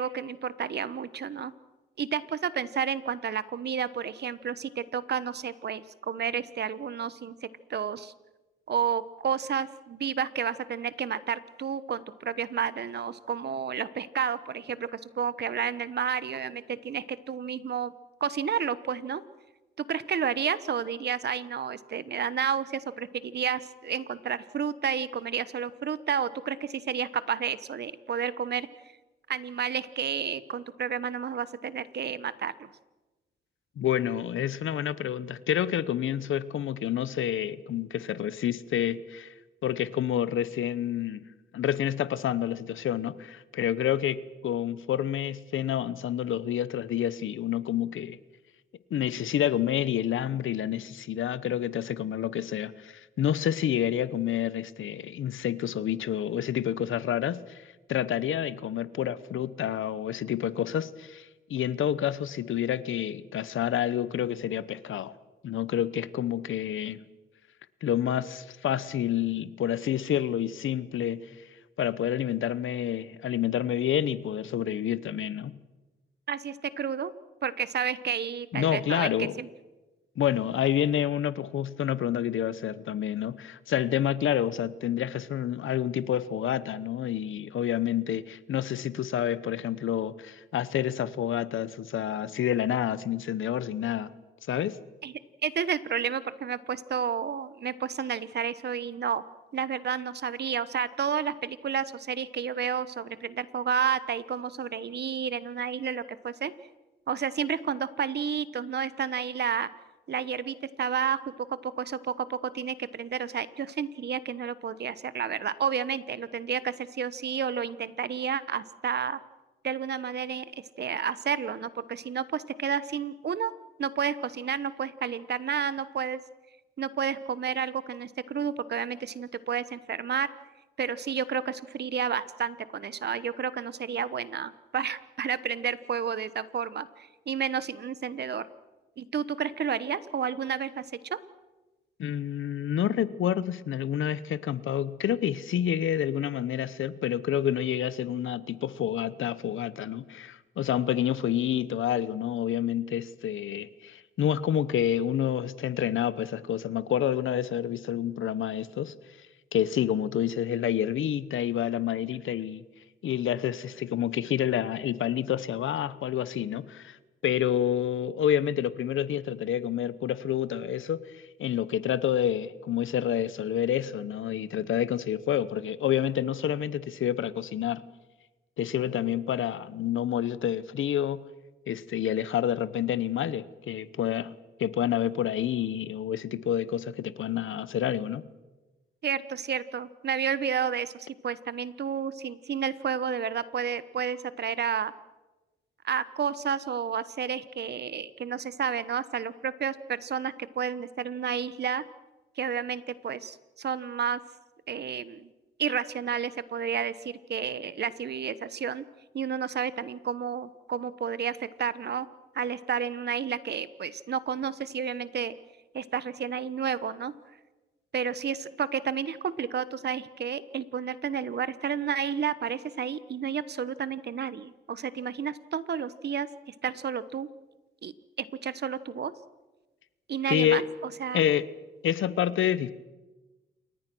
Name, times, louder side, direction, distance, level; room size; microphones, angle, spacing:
voice 1, 0.0-1.5 2.0-8.1 8.7-17.9 18.2-19.2 19.8-28.7 29.3-32.5 76.3-77.1 77.4-79.5 95.0-95.1 95.4-99.2 99.5-106.5 107.1-109.7 110.1-119.2 119.6-120.4 120.8-123.5 123.8-126.2 126.8-130.3 130.8-138.4 139.0-140.8 141.1-141.2 189.0-194.9 195.8-201.8 202.4-204.2 204.7-205.3 205.6-208.8 209.1-212.1 212.3-215.3 215.7-217.1 217.9-227.3 227.8-229.1 230.1-231.2, right 7 dB, 55° right, 1.1 m, -31 dB
voice 2, 33.8-39.3 39.6-41.2 41.5-48.2 48.9-57.6 57.9-65.1 65.4-67.0 67.8-71.3 71.8-75.6 78.5-79.4 80.2-94.1 94.5-94.8 142.0-158.9 159.5-162.6 163.0-167.0 167.2-177.8 178.6-181.2 181.7-184.3 184.6-188.2 230.3-230.6 231.1-231.5 231.8-232.7, left 10 dB, 80° left, 1.0 m, -28 dB
28.0 x 23.5 x 6.2 m
cardioid pair, 90°, 20 cm